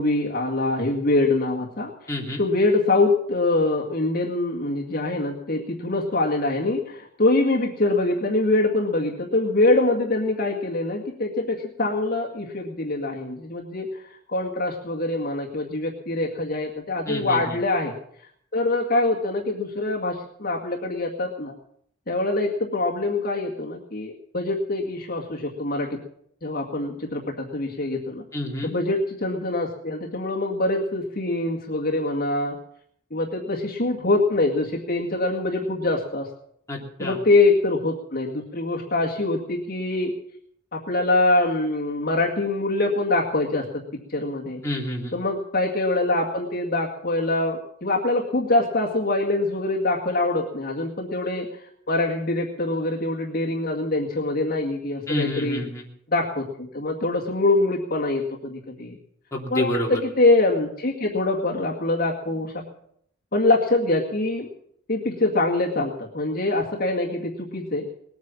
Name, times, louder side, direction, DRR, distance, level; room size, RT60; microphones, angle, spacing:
voice 1, 0.0-1.9 2.4-14.0 14.3-17.9 18.5-21.5 22.1-25.9 26.4-28.2 28.6-32.6 33.1-36.3 37.0-40.1 40.7-43.8 44.1-44.6 45.1-51.5 51.9-55.6 56.1-59.0 59.5-62.5 63.3-64.5 64.9-67.9, left 2 dB, 45° left, -1 dB, 2.0 m, -24 dB
voice 2, 2.1-2.4 17.0-17.4 28.3-28.7 36.7-37.2 44.6-45.1 55.1-55.8 59.3-60.0, left 1 dB, 15° left, -2 dB, 3.1 m, -28 dB
20.0 x 9.4 x 7.1 m, 0.69 s
head